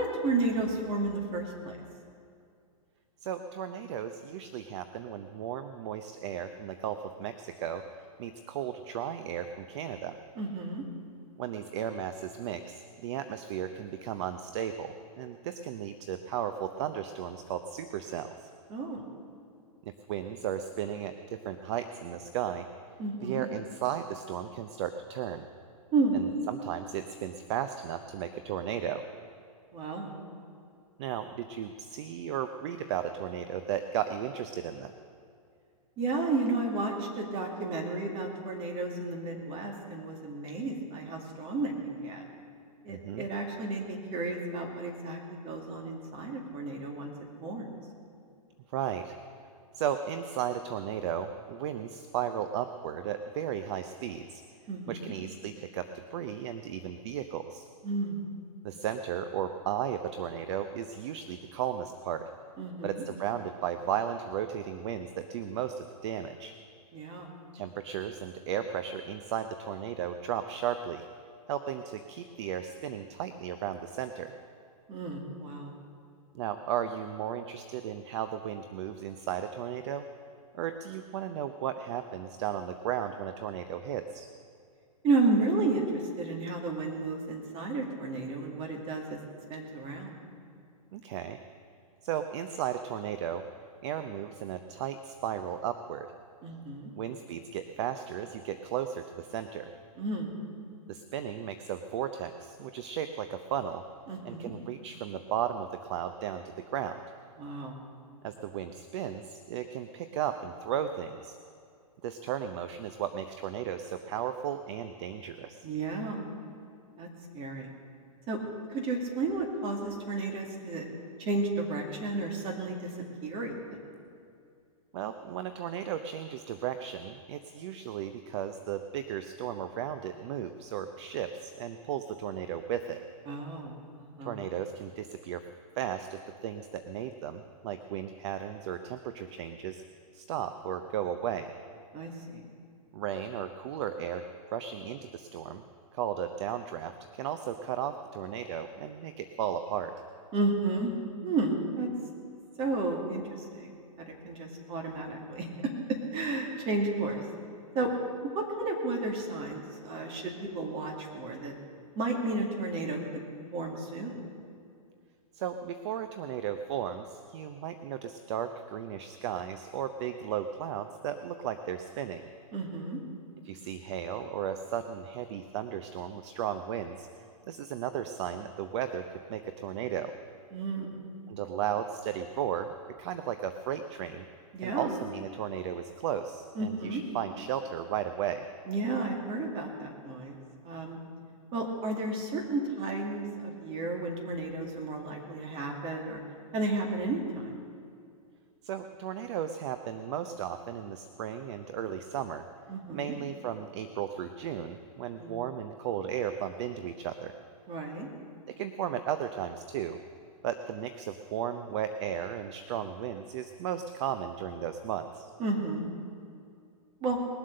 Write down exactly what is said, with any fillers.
How do tornadoes form in the first place? So, tornadoes usually happen when warm, moist air from the Gulf of Mexico meets cold, dry air from Canada. Mm-hmm. When these air masses mix, the atmosphere can become unstable, and this can lead to powerful thunderstorms called supercells. Oh. If winds are spinning at different heights in the sky, mm-hmm. the air inside the storm can start to turn, mm. and sometimes it spins fast enough to make a tornado. Wow. Now, did you see or read about a tornado that got you interested in them? Yeah, you know, I watched a documentary about tornadoes in the Midwest and was amazed by how strong they can get. It, Mm-hmm. it actually made me curious about what exactly goes on inside a tornado once it forms. Right. So, inside a tornado, winds spiral upward at very high speeds, which can Mm-hmm. easily pick up debris and even vehicles. Mm. The center, or eye of a tornado, is usually the calmest part, but it's Mm-hmm. surrounded by violent rotating winds that do most of the damage. Yeah. Temperatures and air pressure inside the tornado drop sharply, helping to keep the air spinning tightly around the center. Mm. Wow. Now, are you more interested in how the wind moves inside a tornado? Or do you want to know what happens down on the ground when a tornado hits? You know, I'm really interested in how the wind moves inside a tornado and what it does as it spins around. Okay. So, inside a tornado, air moves in a tight spiral upward. Mm-hmm. Wind speeds get faster as you get closer to the center. Mm. The spinning makes a vortex, which is shaped like a funnel, and can Mm-hmm. reach from the bottom of the cloud down to the ground. Wow. As the wind spins, it can pick up and throw things. This turning motion is what makes tornadoes so powerful and dangerous. Yeah, that's scary. So, could you explain what causes tornadoes to change direction or suddenly disappear even? Well, when a tornado changes direction, it's usually because the bigger storm around it moves or shifts and pulls the tornado with it. Oh, uh-huh. Tornadoes can disappear fast if the things that made them, like wind patterns or temperature changes, stop or go away. I see. Rain or cooler air rushing into the storm, called a downdraft, can also cut off the tornado and make it fall apart. Mm-hmm. Hmm, that's so interesting that it can just automatically change course. So, what kind of weather signs uh, should people watch for that might mean a tornado could form soon? So, before a tornado forms, you might notice dark greenish skies or big low clouds that look like they're spinning. Mm-hmm. If you see hail or a sudden heavy thunderstorm with strong winds, this is another sign that the weather could make a tornado. Mm. And a loud, steady roar, kind of like a freight train, can Yeah. also mean a tornado is close, and you should Mm-hmm. find shelter right away. Yeah, I've heard about that noise. Um, well, are there certain times of year when tornadoes are more likely to happen, or can they happen anytime? So, tornadoes happen most often in the spring and early summer, mainly Mm-hmm. from April through June, when warm and cold air bump into each other. Right. They can form at other times too, but the mix of warm, wet air and strong winds is most common during those months. Mm-hmm. Well,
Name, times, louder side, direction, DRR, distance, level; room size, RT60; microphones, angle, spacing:
voice 1, 0.0-1.8 10.4-10.8 18.7-19.1 23.0-23.4 25.9-26.2 29.7-30.1 36.0-42.2 42.8-47.1 47.4-47.7 54.7-55.1 57.8-58.2 62.6-63.0 66.9-67.3 74.9-75.7 85.0-89.2 89.5-90.1 96.4-96.9 100.0-100.3 104.1-104.5 107.4-107.8 115.6-116.2 117.0-117.1 117.3-117.7 118.3-118.4 118.7-120.9 121.2-122.9 123.2-123.9 133.3-134.4 141.9-142.4 150.3-150.9 151.2-151.9 152.6-155.5 156.1-157.2 157.7-157.9 158.3-161.5 162.0-163.2 163.5-164.2 172.5-173.0 180.5-181.0 184.5-184.9 186.6-187.0 188.7-190.4 190.6-191.0 191.5-196.2 196.5-197.6 202.7-203.1 205.2-205.4 207.7-208.1 215.4-215.9 217.0-217.2, right 3 dB, 30° right, 2 dB, 2.3 m, -32 dB
voice 2, 3.2-7.8 8.2-10.2 11.4-18.5 19.8-22.7 23.2-25.5 26.1-29.0 31.0-34.9 42.9-43.3 48.7-49.2 49.8-54.4 54.9-57.7 58.6-62.3 62.8-66.5 67.5-71.1 71.5-74.3 76.3-80.1 80.5-84.3 90.9-91.4 92.0-93.4 93.8-96.1 97.0-99.7 100.9-103.8 104.2-107.0 108.2-111.4 112.0-115.7 124.9-133.0 134.2-135.4 135.8-139.8 140.1-141.5 142.9-144.2 144.5-145.6 145.9-149.9 165.3-172.2 173.4-177.1 177.5-180.1 181.3-182.7 183.0-184.3 184.6-188.5 198.6-202.4 202.9-207.3 208.5-210.0 210.4-215.3, right 10 dB, 45° right, 9 dB, 0.7 m, -35 dB
20.0 x 7.7 x 6.6 m, 2.4 s
hypercardioid pair, 135°, 20 cm